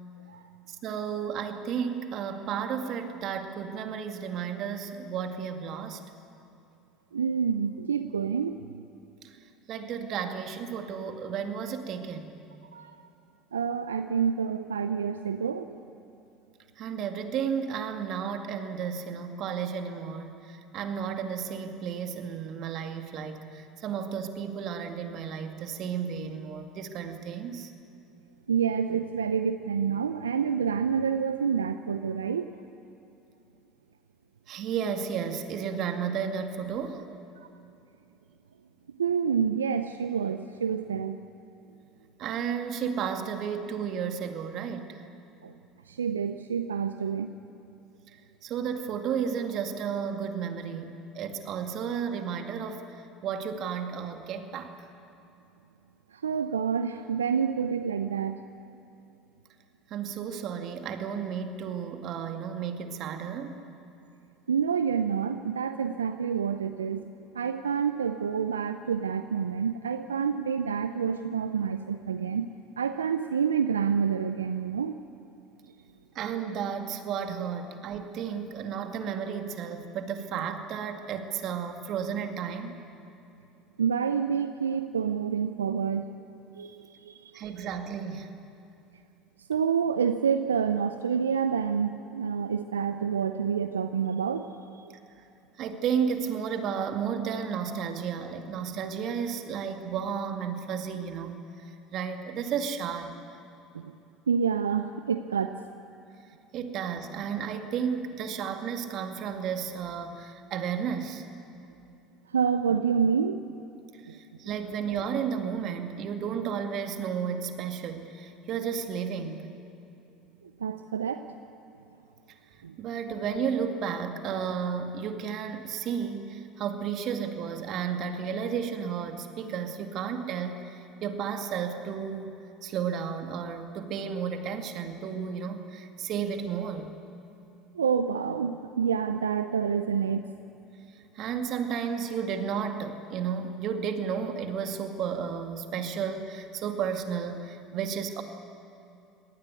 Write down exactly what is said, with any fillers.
So I think uh, part of it that good memories remind us what we have lost. Mm, keep going. Like the graduation photo, when was it taken? Uh, I think uh, five years ago. And everything, I'm not in this, you know, college anymore. I'm not in the same place in my life. Like some of those people aren't in my life the same way anymore. These kind of things. Yes, it's very different now. And your grandmother was in that photo, right? Yes, yes. Is your grandmother in that photo? Hmm, yes, she was. She was there. And she passed away two years ago, right? She did. She passed away. So that photo isn't just a good memory. It's also a reminder of what you can't uh, get back. Oh God, when you put it like that. I'm so sorry. I don't mean to, uh, you know, make it sadder. No, you're not. That's exactly what it is. I can't uh, go back to that moment. I can't be that version of myself again. I can't see my grandmother again, you know. And that's what hurt. I think not the memory itself, but the fact that it's uh, frozen in time. Why we keep uh, moving forward? Exactly. So, is it uh, nostalgia then? Uh, is that what we are talking about? I think it's more about more than nostalgia. Like nostalgia is like warm and fuzzy, you know, right? This is sharp. Yeah, it cuts. It does, and I think the sharpness comes from this uh, awareness. Uh, what do you mean? Like when you're in the moment, you don't always know it's special. You're just living. That's correct. But when you look back, uh, you can see how precious it was, and that realization hurts because you can't tell your past self to slow down or to pay more attention, to, you know, save it more. Oh wow. Yeah, that uh, resonates. And sometimes you did not, you know, you did know it was so per, uh, special, so personal, which is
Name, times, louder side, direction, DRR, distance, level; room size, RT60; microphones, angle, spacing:
voice 1, 0.7-6.0 9.7-12.3 16.8-27.7 34.5-37.1 42.2-45.0 48.4-52.9 53.2-54.8 59.9-63.6 76.2-82.8 87.3-88.3 95.6-101.4 101.9-103.1 106.5-111.3 114.1-119.5 122.8-136.9 141.2-148.2, right 7 dB, 50° right, 6 dB, 2.2 m, -33 dB
voice 2, 7.1-8.8 12.7-12.9 13.5-15.8 28.5-32.5 39.0-41.2 45.4-45.5 45.9-47.3 56.1-58.4 64.5-67.0 67.3-72.5 72.8-75.0 83.8-86.1 86.5-87.7 89.5-94.5 94.8-94.9 103.7-103.9 104.3-105.6 112.3-113.4 114.1-114.2 120.6-121.2 122.6-122.7 137.7-140.3, right 7 dB, 85° right, 10 dB, 0.6 m, -28 dB
25.0 x 18.5 x 8.4 m, 2.8 s
hypercardioid pair, 70°, 0 cm